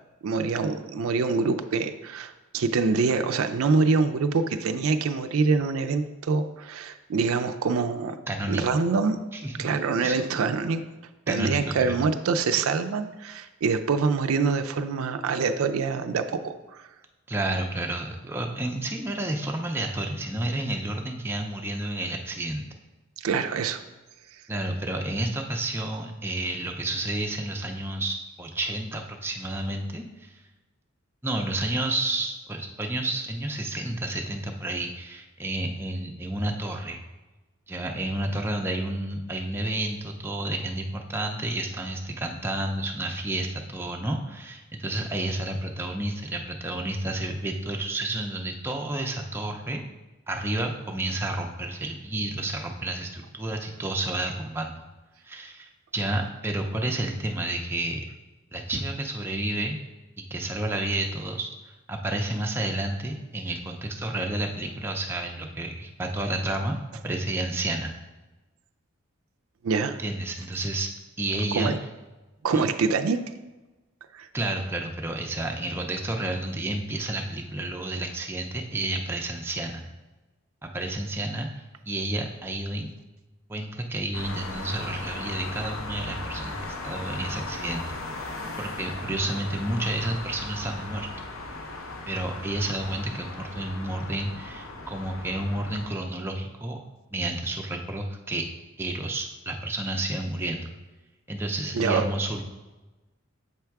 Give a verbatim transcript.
moría un, moría un grupo que, que tendría, o sea, no moría un grupo que tenía que morir en un evento, digamos, como canónico. Random, claro, un evento canónico. Tendrían que haber muerto, se salvan y después van muriendo de forma aleatoria de a poco. Claro, claro. En sí no era de forma aleatoria, sino era en el orden que iban muriendo en el accidente. Claro, eso. Claro, pero en esta ocasión eh, lo que sucede es en los años ochenta aproximadamente. No, en los años, pues, años, años sesenta, setenta por ahí, eh, en, en una torre. Ya en una torre donde hay un, hay un evento, todo de gente importante y están este, cantando, es una fiesta, todo, ¿no? Entonces ahí está la protagonista y la protagonista se ve todo el suceso en donde toda esa torre arriba comienza a romperse el vidrio, se rompen las estructuras y todo se va derrumbando. Ya, pero ¿cuál es el tema? De que la chica que sobrevive y que salva la vida de todos aparece más adelante en el contexto real de la película, o sea, en lo que va toda la trama, aparece ya anciana. ¿Ya? ¿Entiendes? Entonces, y ella... ¿Como el, como el Titanic? Claro, claro, pero esa, en el contexto real donde ya empieza la película luego del accidente, ella ya aparece anciana. Aparece anciana y ella ha ido en cuenta que ha ido intentando salvar la vida de cada una de las personas que han estado en ese accidente. Porque curiosamente muchas de esas personas han muerto. Pero ella se ha dado cuenta que han muerto en un orden, como que en un orden cronológico, mediante sus recuerdos que ellos, las personas, se iban muriendo. Entonces, ya. digamos, su,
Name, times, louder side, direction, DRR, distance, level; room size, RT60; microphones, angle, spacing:
voice 1, 0.2-8.2 8.5-9.2 9.6-10.8 11.3-16.9 23.2-23.8 69.6-70.0 71.5-71.8 72.4-73.2 74.1-74.3 101.7-102.0, right 4 dB, 75° right, 9 dB, 0.4 m, -25 dB
voice 2, 8.3-8.6 9.4-9.7 10.0-10.5 11.3-12.0 17.3-22.7 24.5-30.4 31.2-37.0 37.7-49.8 50.3-54.8 55.2-58.0 58.5-59.8 60.3-66.8 67.0-67.9 70.0-70.9 71.2-71.7 72.5-72.6 74.3-79.8 80.6-82.9 83.5-91.1 92.1-96.8 97.1-98.5 98.8-100.7 101.3-102.4, right 1 dB, 10° right, 1 dB, 0.4 m, -30 dB
sound 1, 84.1-95.9, left 2 dB, 75° left, 0.7 m, -37 dB
7.0 x 3.4 x 4.6 m, 1.1 s
head